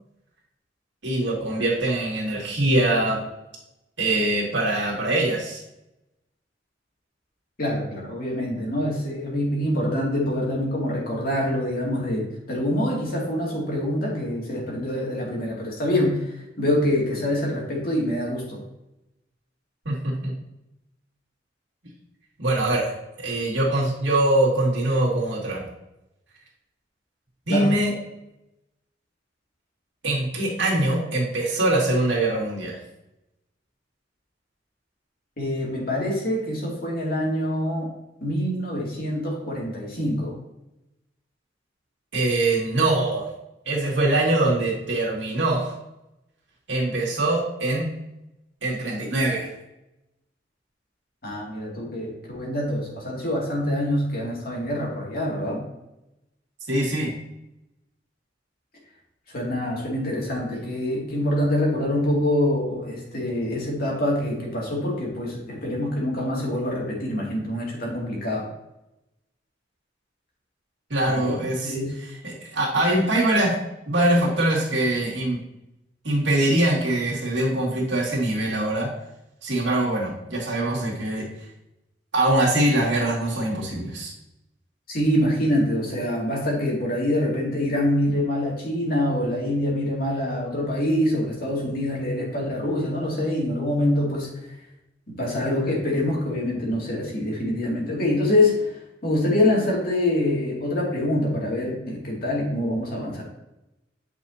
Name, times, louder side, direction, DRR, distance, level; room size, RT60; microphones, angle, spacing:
voice 1, 1.0-3.2 4.0-5.6 19.8-20.3 22.4-22.9 23.2-25.6 27.5-27.9 30.0-32.8 42.1-43.3 43.7-45.7 46.7-47.9 48.6-49.5 56.7-57.1 70.9-71.7 72.2-73.5 73.9-75.4 76.0-78.9 79.4-81.3 82.1-84.1, right 1 dB, 70° right, -4 dB, 2.4 m, -23 dB
voice 2, 7.6-18.6 27.5-27.7 35.4-37.9 38.2-40.4 51.2-55.6 59.3-68.5 71.0-71.3 71.6-71.9 84.9-94.3 95.1-103.2, left 1 dB, 50° left, -3 dB, 2.5 m, -25 dB
8.8 x 5.4 x 2.8 m, 0.90 s
head